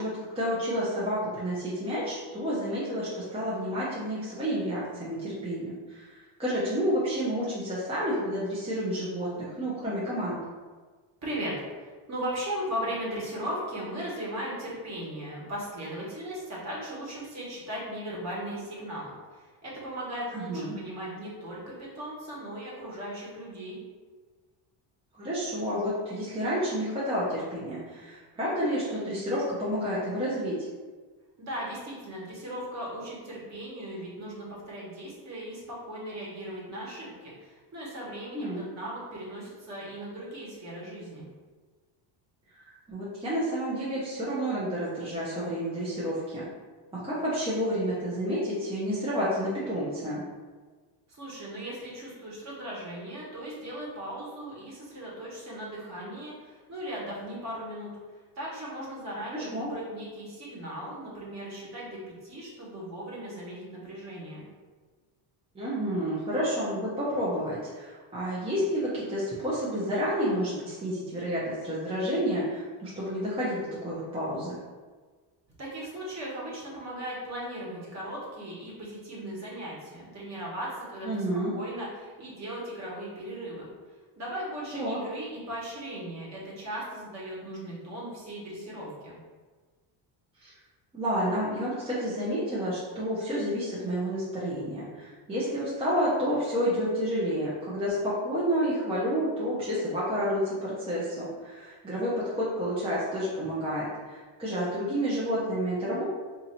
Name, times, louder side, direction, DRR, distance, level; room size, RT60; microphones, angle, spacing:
voice 1, 0.0-10.4 20.3-20.8 25.2-30.6 38.3-38.6 42.6-46.4 46.9-50.2 59.3-59.7 65.5-74.6 81.0-81.5 84.7-85.0 90.4-90.5 90.9-106.0, equal, 10° right, -9 dB, 0.6 m, -30 dB
voice 2, 11.2-23.8 31.4-41.3 51.1-57.9 58.4-64.4 75.6-81.2 81.5-83.7 84.2-89.1, right 1 dB, 35° right, -5 dB, 1.2 m, -37 dB
2.8 x 2.5 x 4.2 m, 1.4 s
cardioid pair, 150°, 48 cm